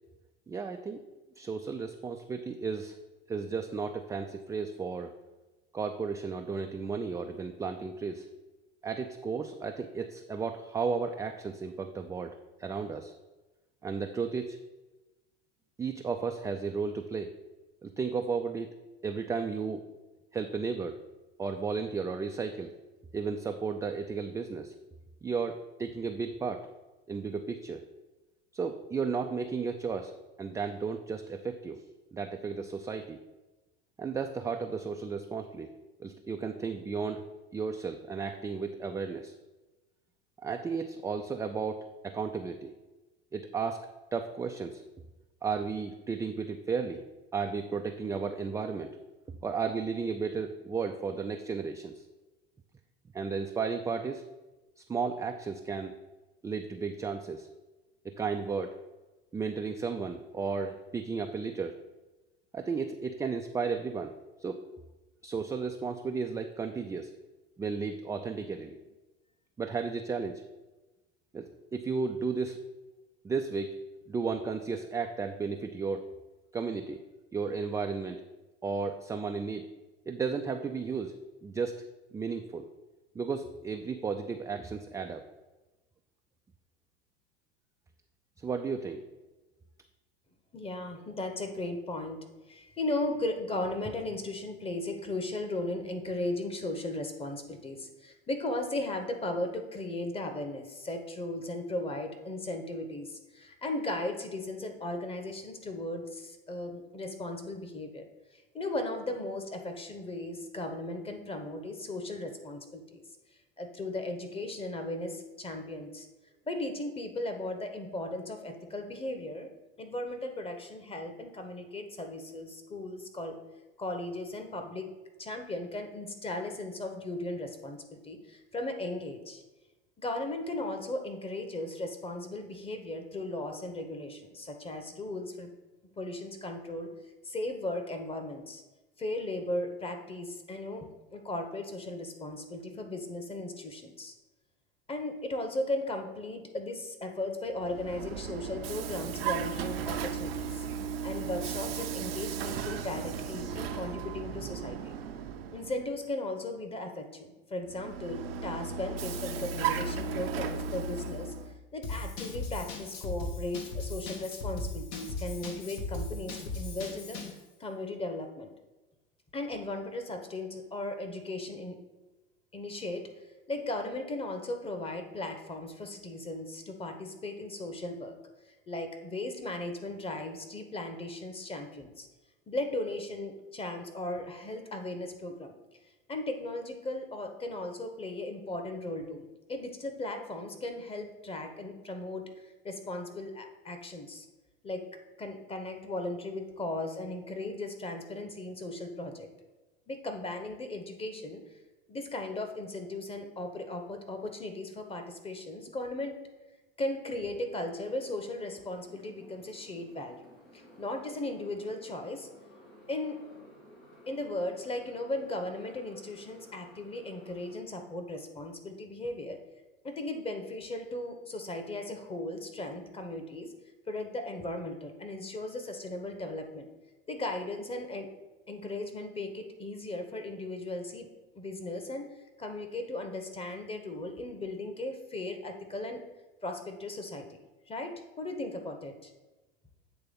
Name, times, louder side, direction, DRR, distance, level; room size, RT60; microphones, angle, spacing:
voice 1, 0.5-1.0 1.4-3.0 3.3-5.1 5.7-8.3 8.8-13.1 13.8-14.6 15.8-17.3 17.8-18.7 19.0-19.8 20.3-21.0 21.4-22.7 23.1-24.7 25.2-26.7 27.1-27.8 28.5-30.1 30.4-31.8 32.1-33.2 34.0-35.7 36.0-37.3 37.5-39.3 40.4-42.7 43.3-44.8 45.4-47.0 47.3-49.0 49.4-52.0 53.1-54.2 54.8-56.0 56.4-57.5 58.0-58.8 59.3-61.8 62.5-64.1 64.4-64.6 65.2-67.1 67.6-68.8 69.6-70.4 71.3-72.6 73.2-73.8 74.1-76.1 76.5-77.0 77.3-78.2 78.6-79.7 80.1-81.1 81.4-81.8 82.1-82.7 83.2-85.2 88.4-89.0, right 5 dB, 10° right, 4 dB, 0.3 m, -34 dB
voice 2, 90.5-92.2 92.5-108.0 108.5-113.0 113.6-116.1 116.5-119.5 119.8-123.4 123.8-124.9 125.2-129.4 130.0-135.5 136.0-136.9 137.2-138.6 139.0-144.1 144.9-150.7 151.0-154.9 155.5-161.3 161.7-167.2 167.6-168.5 169.3-171.8 172.5-173.1 173.5-178.1 178.7-182.1 182.5-185.5 186.1-194.3 194.6-194.8 195.2-199.3 199.9-201.4 201.9-206.2 206.8-210.2 210.5-212.3 212.9-213.2 214.1-219.4 219.8-223.5 223.9-226.7 227.1-228.1 228.5-231.1 231.3-232.1 232.4-236.0 236.4-237.4 237.7-239.1, left 2 dB, 20° left, 6 dB, 1.1 m, -37 dB
Vehicle, 147.5-156.0 157.7-161.6, right 7 dB, 80° right, 0.7 m, -36 dB
Drum kit / Drum, 161.8-167.4, left 2 dB, 60° left, 1.4 m, -37 dB
Motorcycle, 207.8-217.6, left 1 dB, 75° left, 2.4 m, -56 dB
8.2 x 3.4 x 5.2 m, 1.1 s
hypercardioid pair, 85°, 30 cm